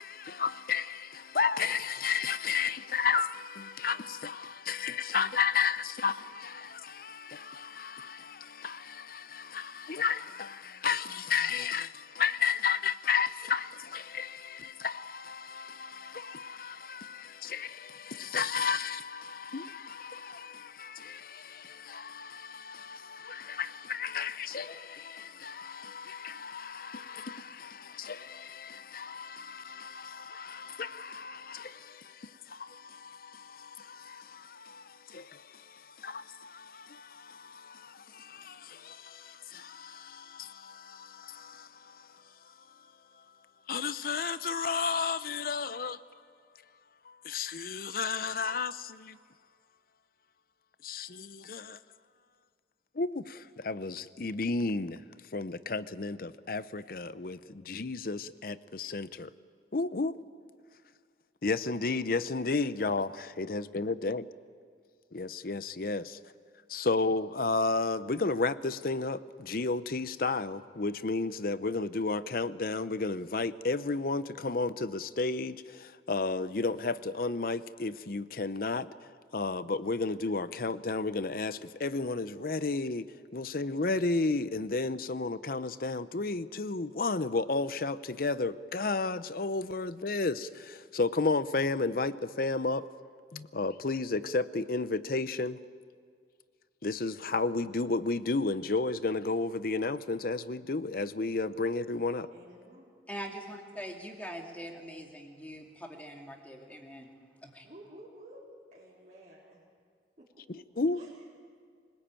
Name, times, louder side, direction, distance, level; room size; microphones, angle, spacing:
voice 1, 0.0-42.1 43.7-46.0 47.1-49.2 50.8-51.8 53.0-55.0 55.3-59.3 59.7-60.2 61.4-64.2 65.1-66.2 66.7-78.9 79.3-92.9 93.3-95.6 96.8-102.3 110.5-111.0, left 4 dB, 55° left, 0.7 m, -33 dB
voice 2, 102.3-102.9 107.6-108.4 108.7-109.6 110.2-110.4 111.0-111.2, right 1 dB, 45° right, 4.0 m, -52 dB
voice 3, 103.1-107.1 107.4-107.7, equal, 10° left, 2.5 m, -43 dB
25.5 x 19.5 x 9.0 m
head